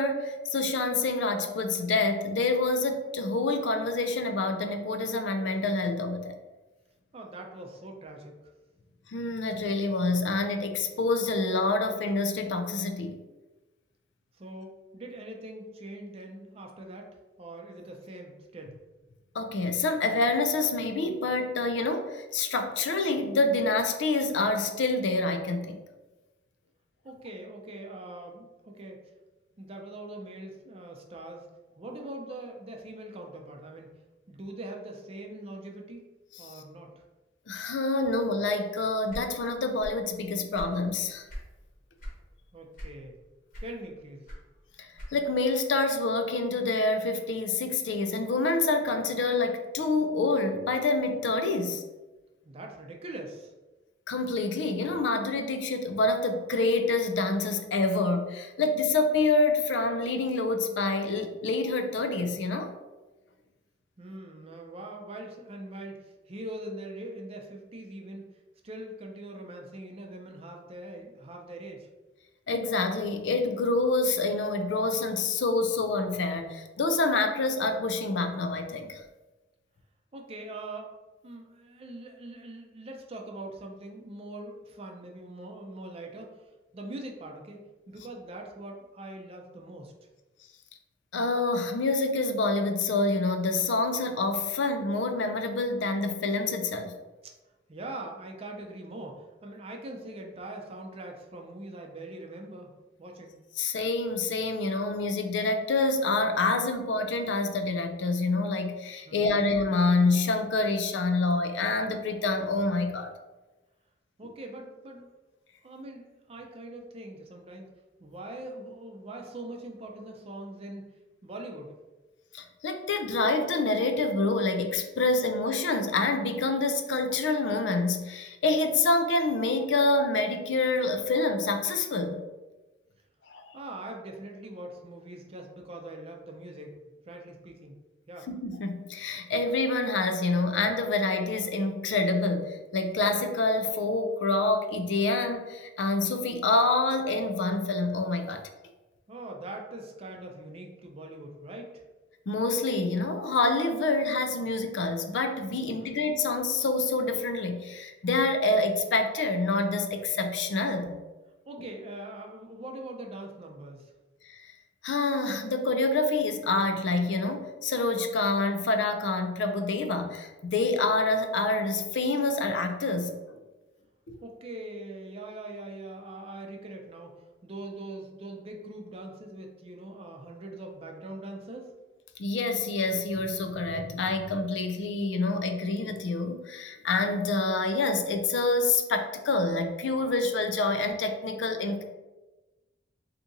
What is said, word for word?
Sushant Singh Rajput's death, there was a t- whole conversation about the nepotism and mental health over there. Oh, that was so tragic. Hmm, it really was, and it exposed a lot of industry toxicity. So, did anything change then after that, or is it the same still? Okay, some awarenesses maybe, but uh, you know, structurally, the dynasties are still there, I can think. Okay, okay, um, okay. That was all the male uh, stars. What about the their female counterparts? I mean, do they have the same longevity or not? Uh, no, like uh, that's one of the Bollywood's biggest problems. Okay, tell me, please. Like male stars work into their fifties, sixties, and women are considered like too old by their mid thirties. That's ridiculous. Completely. You know, Madhuri Dixit, one of the greatest dancers ever, like disappeared from leading loads by l- late her thirties, you know? Hmm. Uh, whi- while and while heroes in their la- in their fifties even still continue romancing, you know, women half their half their age. Exactly. It grows, you know, it grows and so, so unfair. Those some actors are pushing back now, I think. Okay, uh, mm, l- l- l- let's talk about something more fun, maybe more more lighter, the music part, okay? Because that's what I love the most. Uh, music is Bollywood soul, you know. The songs are often more memorable than the films itself. Yeah, I can't agree more. I mean, I can sing entire soundtracks from movies I barely remember watching. Same, same, you know, music directors are as important as the directors, you know, like A R. Hmm. Rahman, Shankar Ishan Loy, and the Pritam. Oh my God. Okay, but but I mean, I kind of think sometimes why why so much importance of songs in Bollywood? Like they drive the narrative, bro, like express emotions and become these cultural moments. A hit song can make a mediocre film successful. Ah, I've definitely watched movies just because I love the music. Frankly speaking, yeah. Everyone has, you know, and the variety is incredible. Like classical, folk, rock, E D M, and Sufi all in one film. Oh my God. Oh, that is kind of unique to Bollywood, right? Mostly, you know, Hollywood has musicals, but we Hmm. integrate songs so, so differently. They are uh, expected, not just exceptional. Okay, uh, what about the dance numbers? Ah, the choreography is art, like, you know, Saroj Khan, Farah Khan, Prabhu Deva. They are, are as famous as actors. Okay, yeah, yeah, yeah, yeah. I, I recollect now. Those those those big group dances with you know uh, hundreds of background dancers. Yes, yes, you're so correct. I completely, you know, agree with you. And uh, yes, it's a spectacle, like pure visual joy and technical in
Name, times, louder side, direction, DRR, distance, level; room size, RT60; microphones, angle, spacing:
voice 1, 0.0-6.3 9.1-13.2 19.3-25.8 36.5-36.6 37.5-41.3 44.8-51.8 54.1-62.7 72.5-79.0 91.1-96.9 103.6-113.1 122.3-132.2 133.3-133.6 138.3-148.4 152.3-161.0 164.2-164.5 164.8-173.4 174.1-174.2 182.2-191.8, left 3 dB, 85° left, 7 dB, 0.4 m, -27 dB
voice 2, 7.1-8.4 14.3-17.1 17.4-18.8 27.0-29.0 29.6-31.5 31.8-33.9 34.3-36.0 36.4-37.0 42.5-43.1 43.6-44.3 52.4-53.5 64.0-68.2 68.6-71.9 80.1-80.9 81.2-86.4 86.7-89.9 97.2-97.3 97.7-102.7 103.0-103.4 109.1-109.4 114.2-115.1 115.6-117.7 118.0-120.9 121.2-121.8 133.5-137.8 138.1-138.3 149.1-151.8 155.6-155.9 161.5-163.9 174.2-181.7, right 1 dB, 35° right, 2 dB, 0.4 m, -42 dB
sound 1, 39.1-40.1 40.4-41.5 42.0-42.3 42.7-43.2 43.5-45.4, equal, 50° left, 1.0 m, -40 dB
2.8 x 2.5 x 3.8 m, 1.1 s
head